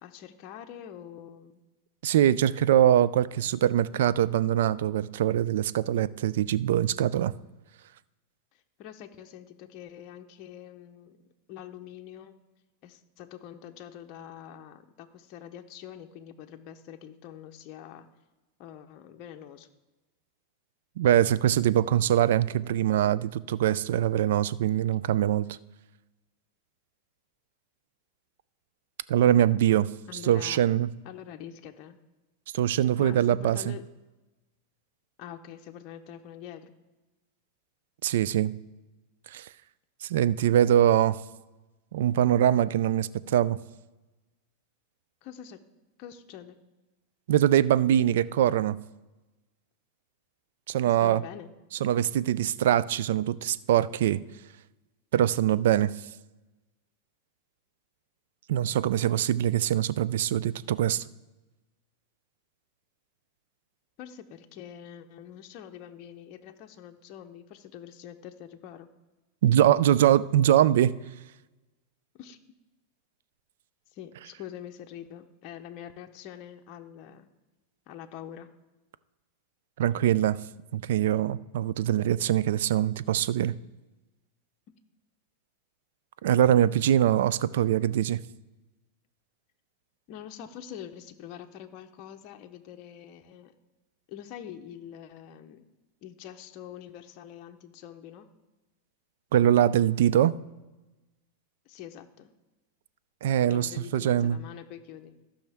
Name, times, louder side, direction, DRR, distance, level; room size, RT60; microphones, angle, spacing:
voice 1, 0.0-1.6 8.5-12.3 12.8-18.1 18.6-19.7 30.1-30.7 31.0-32.0 33.0-33.8 35.2-36.7 45.2-45.6 46.0-46.6 50.8-51.5 64.0-68.9 72.1-72.4 73.9-77.3 77.9-78.5 90.1-93.5 94.1-95.6 96.0-98.3 101.6-102.3 103.4-105.2, left 10 dB, 50° left, 4 dB, 0.7 m, -45 dB
voice 2, 2.0-7.3 21.0-25.6 29.1-29.9 30.2-30.9 32.5-33.7 38.0-38.5 39.3-39.5 40.0-41.2 41.9-43.6 47.3-48.8 50.7-51.2 51.8-54.2 55.1-55.9 58.5-61.0 69.4-70.9 79.8-80.4 80.7-83.5 86.2-88.2 99.3-100.3 103.2-104.4, right 11 dB, 75° right, 17 dB, 0.4 m, -23 dB
15.0 x 5.6 x 3.5 m, 1.1 s
hypercardioid pair, 120°, 0 cm